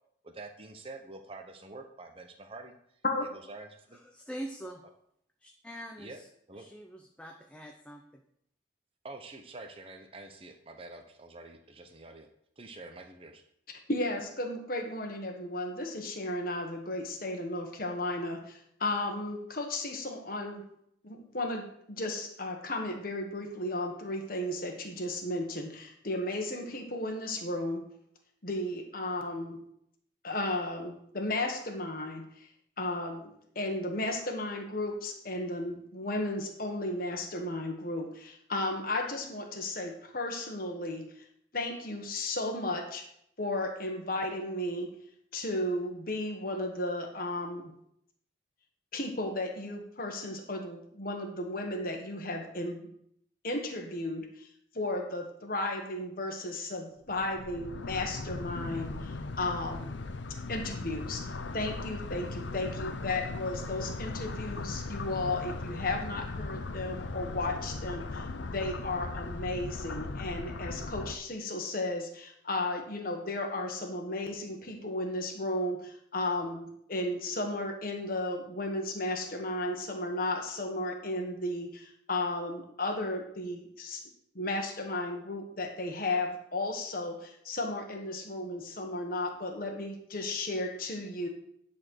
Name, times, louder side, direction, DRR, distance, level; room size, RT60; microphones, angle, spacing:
voice 1, 0.2-3.0 3.3-4.0 6.0-6.2 6.5-6.7 9.0-12.3 12.6-13.4, right 2 dB, 30° right, 5 dB, 0.8 m, -47 dB
voice 2, 4.0-4.8 5.4-6.2 6.6-8.2, right 1 dB, 5° left, 1 dB, 0.6 m, -44 dB
voice 3, 13.9-20.6 21.0-27.9 28.4-29.6 30.2-32.5 32.8-41.2 41.5-43.0 43.4-44.9 45.3-47.7 48.9-52.9 53.4-54.5 54.7-60.0 60.5-61.2 61.5-84.0 84.3-91.3, left 2 dB, 45° left, 3 dB, 1.5 m, -34 dB
sound 1, 57.1-71.2, left 3 dB, 70° left, 0.6 m, -38 dB
10.5 x 4.3 x 6.4 m, 0.71 s
head